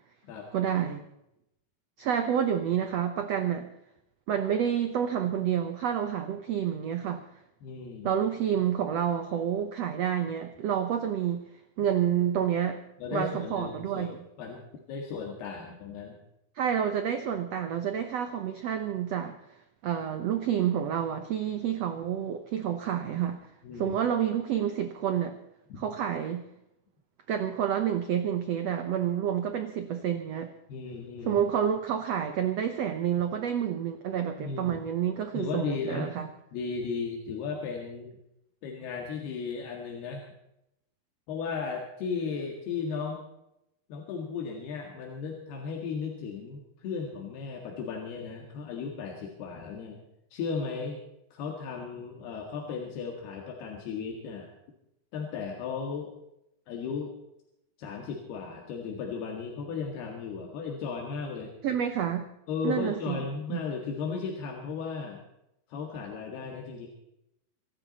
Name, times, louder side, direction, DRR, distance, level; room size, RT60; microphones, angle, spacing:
voice 1, 0.5-1.0 2.0-3.7 4.3-7.2 8.0-11.4 11.8-12.8 13.1-14.2 16.5-19.4 19.8-23.4 23.8-25.4 25.8-26.5 27.3-30.5 31.2-36.3 61.6-62.3 62.6-63.2 63.5-63.6, right 9 dB, 85° right, 8 dB, 1.4 m, -29 dB
voice 2, 7.6-8.1 13.0-14.1 14.4-16.2 23.6-24.0 25.7-25.8 30.7-31.4 34.4-34.8 35.3-36.1 36.5-38.2 38.6-40.2 41.3-43.2 43.9-50.0 50.3-51.0 51.3-54.5 55.1-56.1 56.7-57.2 57.8-61.5 62.5-65.2 65.7-66.9, left 5 dB, 85° left, 1 dB, 3.9 m, -35 dB
24.5 x 12.5 x 4.2 m, 0.83 s
omnidirectional pair, 4.5 m